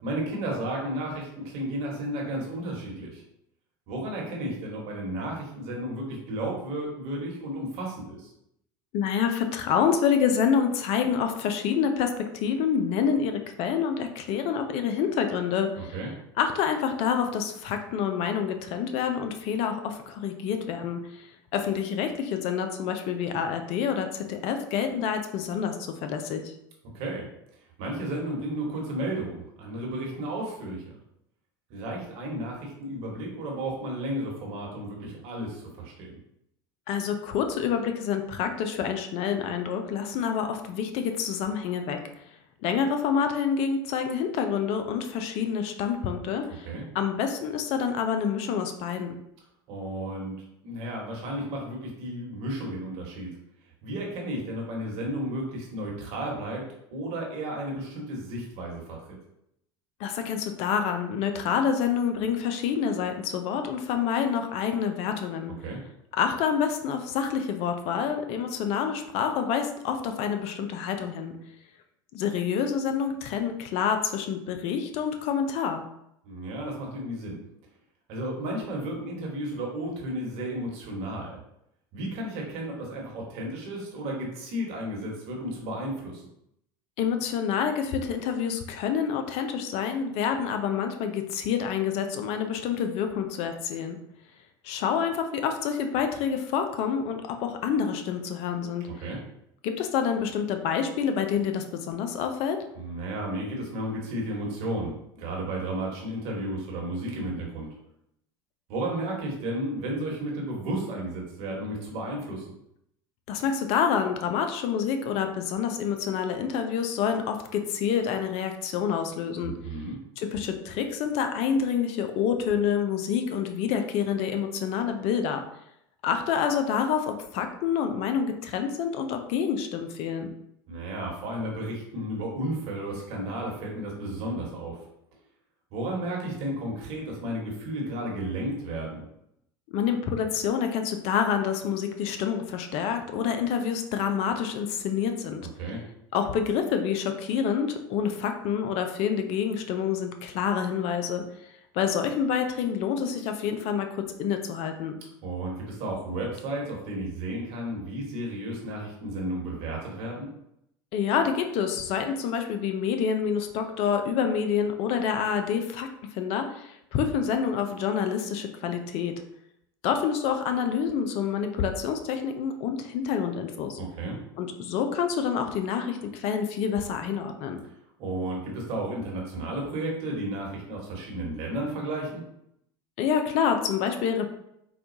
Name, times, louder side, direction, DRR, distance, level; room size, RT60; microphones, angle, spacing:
voice 1, 0.0-3.2 3.9-8.3 15.7-16.1 26.9-27.3 27.8-31.0 31.7-36.2 46.6-46.8 49.7-53.3 53.8-59.2 65.6-65.8 76.2-77.4 78.1-81.4 81.9-86.2 99.0-99.2 102.7-107.7 108.7-112.4 119.4-120.0 130.7-134.8 135.7-139.0 145.4-145.8 155.2-160.3 173.8-174.2 178.0-182.2, right 1 dB, 55° right, -1 dB, 1.2 m, -33 dB
voice 2, 8.9-16.0 16.4-21.3 21.5-26.5 36.9-42.0 42.6-46.7 46.9-49.2 60.0-65.5 66.2-71.3 72.1-75.8 87.0-94.0 94.6-98.9 99.6-102.6 113.3-119.5 120.2-125.4 126.0-130.3 139.7-145.4 146.1-151.2 151.7-154.9 160.9-169.1 169.8-173.8 174.4-177.6 183.0-184.3, left 7 dB, 55° left, 6 dB, 0.4 m, -27 dB
4.2 x 2.3 x 2.6 m, 0.77 s
hypercardioid pair, 85°, 13 cm